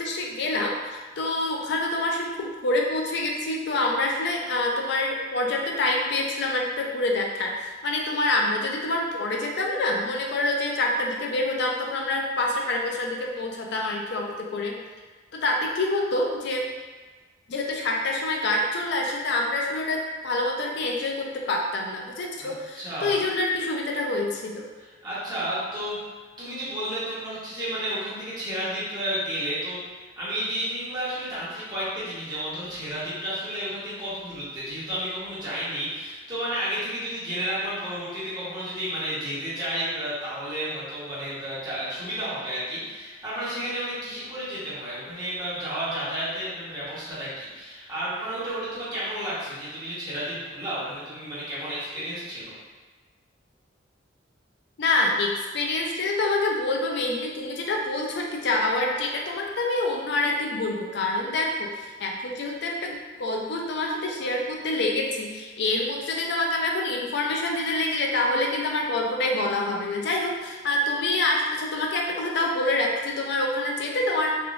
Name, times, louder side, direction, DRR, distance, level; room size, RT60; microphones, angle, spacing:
voice 1, 0.0-14.8 15.3-16.7 17.5-24.7 54.8-74.3, left 2 dB, 65° left, 0 dB, 0.4 m, -26 dB
voice 2, 22.8-23.2 24.8-26.0 26.4-29.8 30.2-52.5, equal, 20° right, -11 dB, 1.0 m, -32 dB
3.6 x 2.2 x 2.4 m, 1.3 s
head